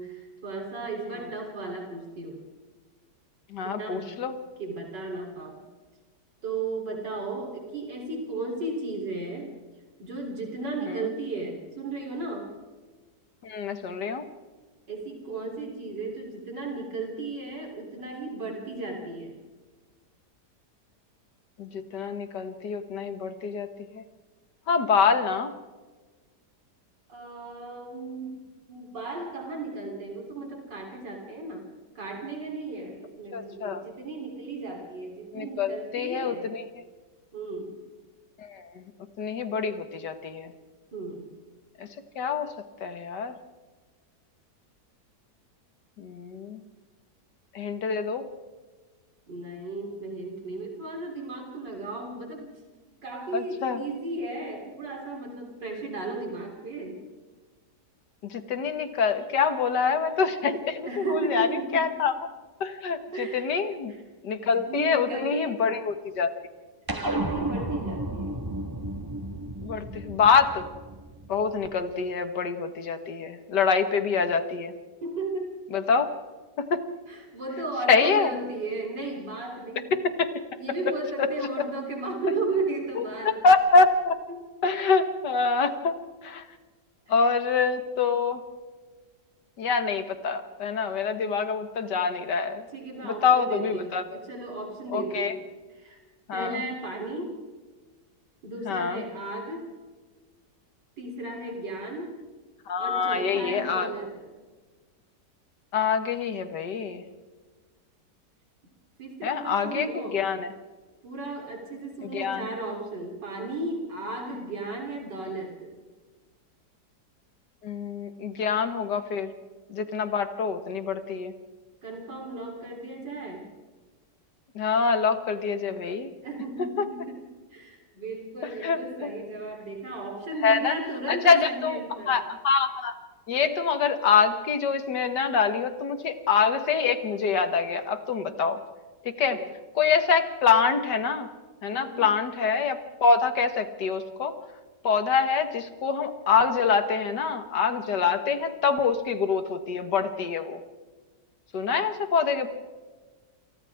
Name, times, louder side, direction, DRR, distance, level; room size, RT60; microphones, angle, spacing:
voice 1, 0.0-2.4 3.6-4.2 4.6-5.6 6.4-9.5 10.0-12.5 14.9-19.4 27.1-28.4 28.7-31.6 31.9-36.5 37.3-37.7 40.9-41.3 49.3-52.5 53.0-57.0 60.9-61.9 63.1-63.5 63.9-64.0 64.4-65.6 66.9-68.4 75.0-75.6 77.1-79.9 80.6-83.4 84.3-84.4 92.7-95.4 95.7-96.0 96.3-97.4 98.4-99.7 101.0-102.2 102.8-104.3 109.0-110.2 111.0-115.7 121.8-123.5 126.2-127.2 127.5-132.2 139.3-139.4 141.7-142.1, right 2 dB, 85° right, 0 dB, 4.2 m, -35 dB
voice 2, 3.5-4.3 10.9-11.0 13.4-14.3 21.6-23.7 23.9-24.0 24.7-25.5 33.3-33.8 35.3-36.6 38.4-38.7 39.2-40.5 41.8-41.9 42.2-42.5 42.8-43.4 46.0-46.6 47.5-48.2 53.3-53.8 58.2-62.1 62.6-63.9 64.2-66.3 69.6-70.7 71.3-74.7 75.7-76.1 76.6-76.8 77.9-78.3 79.9-80.3 81.2-81.3 83.0-84.2 84.6-86.0 86.2-86.4 87.1-88.4 89.6-92.6 93.0-94.0 94.9-95.3 96.3-96.6 98.7-99.0 102.7-103.9 105.7-107.0 109.2-109.9 110.1-110.5 112.0-112.5 117.6-119.3 119.7-121.3 124.6-126.1 126.6-126.9 128.6-129.1 130.4-130.7 131.1-131.8 132.1-133.0 133.3-138.6 139.0-139.4 139.8-141.3 141.6-144.4 144.8-150.6 151.5-152.5, left 5 dB, 75° left, 8 dB, 2.2 m, -25 dB
sound 1, 66.9-71.6, right 1 dB, 15° right, 1.5 m, -32 dB
28.5 x 28.0 x 3.6 m, 1.3 s
omnidirectional pair, 1.8 m